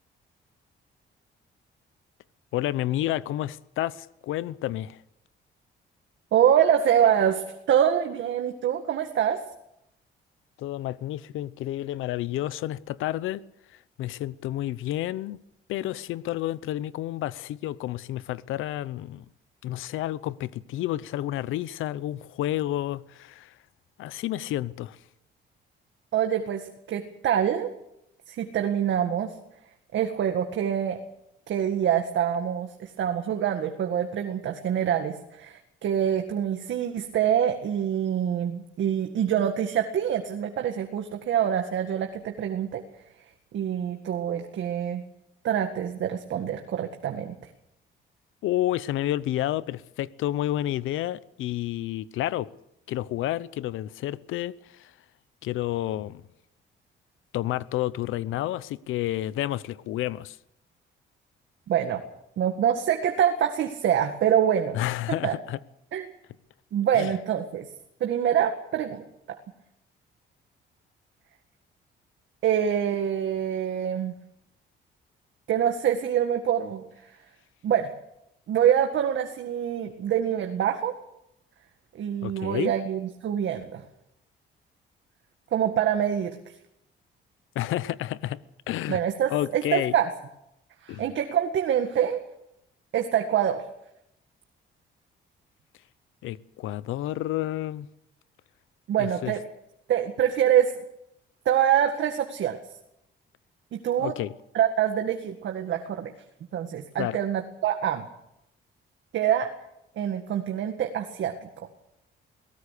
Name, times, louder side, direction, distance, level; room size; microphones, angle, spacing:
voice 1, 2.5-5.0 10.6-13.4 14.0-15.4 15.7-19.2 19.6-23.5 24.0-25.0 48.4-52.5 52.9-54.5 54.8-54.9 55.4-56.2 57.3-60.4 64.7-65.6 66.9-67.1 82.2-82.7 87.5-88.4 88.7-89.0 89.3-89.9 90.9-91.0 96.2-97.9 99.0-99.3 104.0-104.3 107.0-107.2, left 14 dB, 85° left, 0.8 m, -30 dB
voice 2, 6.3-9.4 26.1-27.7 28.3-29.3 29.9-31.0 31.5-42.8 43.5-45.0 45.4-47.3 61.7-62.0 62.4-64.8 65.2-65.3 65.9-66.1 66.7-67.7 68.0-69.4 72.4-74.1 75.5-76.8 77.6-77.9 78.5-80.9 82.0-83.8 85.5-86.4 88.9-90.1 90.8-92.2 92.9-93.6 98.9-99.4 99.9-100.7 101.5-102.6 103.7-104.1 104.5-106.1 106.5-108.0 109.1-109.5 110.0-111.5, right 9 dB, 70° right, 2.0 m, -25 dB
22.0 x 18.5 x 6.7 m
cardioid pair, 90°, 20 cm